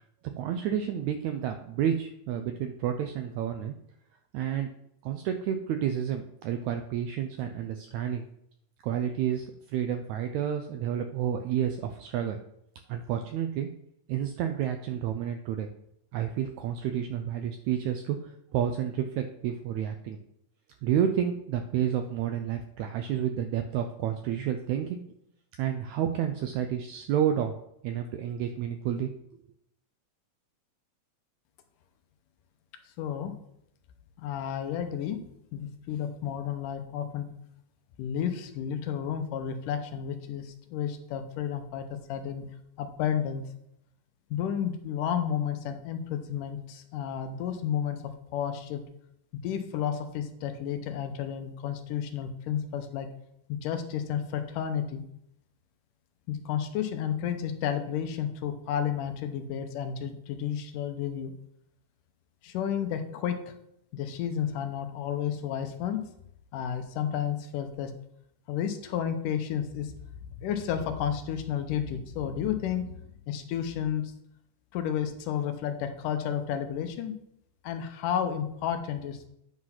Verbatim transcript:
The Constitution became the bridge uh, between protest and governance, and constructive criticism required patience and understanding. Qualities freedom fighters developed over years of struggle. Unfortunately, instant reaction dominate today. I feel constitutional values teach us to pause and reflect before reacting. Do you think the pace of modern life clashes with the depth of constitutional thinking? And how can society slow down enough to engage meaningfully? So, I agree. The speed of modern life often leaves little room for reflection, which is which the freedom fighters had in abundance. During long moments and imprisonments, uh, those moments of pause shaped deep philosophies that later entered in constitutional principles like justice and fraternity. The Constitution encourages deliberation through parliamentary debates and ju- judicial review, showing that quick decisions are not always wise ones. I sometimes feel that restoring patience is itself a constitutional duty. So, do you think institutions today will still reflect that culture of deliberation? And how important is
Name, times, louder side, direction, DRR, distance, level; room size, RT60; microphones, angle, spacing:
voice 1, 0.4-3.8 4.3-4.7 5.0-8.3 8.8-12.4 12.9-13.7 14.1-15.7 16.1-20.2 20.8-25.0 25.6-27.5 27.8-29.1, right 9 dB, 85° right, 6 dB, 1.6 m, -30 dB
voice 2, 33.0-33.3 34.2-35.2 35.5-37.3 38.0-42.5 42.8-43.4 44.3-48.8 49.3-53.1 53.5-55.0 56.3-61.3 62.4-63.5 63.9-66.0 66.5-67.9 68.5-69.9 70.4-73.0 73.3-74.1 74.7-77.1 77.6-79.3, left 9 dB, 85° left, 8 dB, 2.3 m, -31 dB
9.7 x 3.9 x 5.7 m, 0.76 s
omnidirectional pair, 3.8 m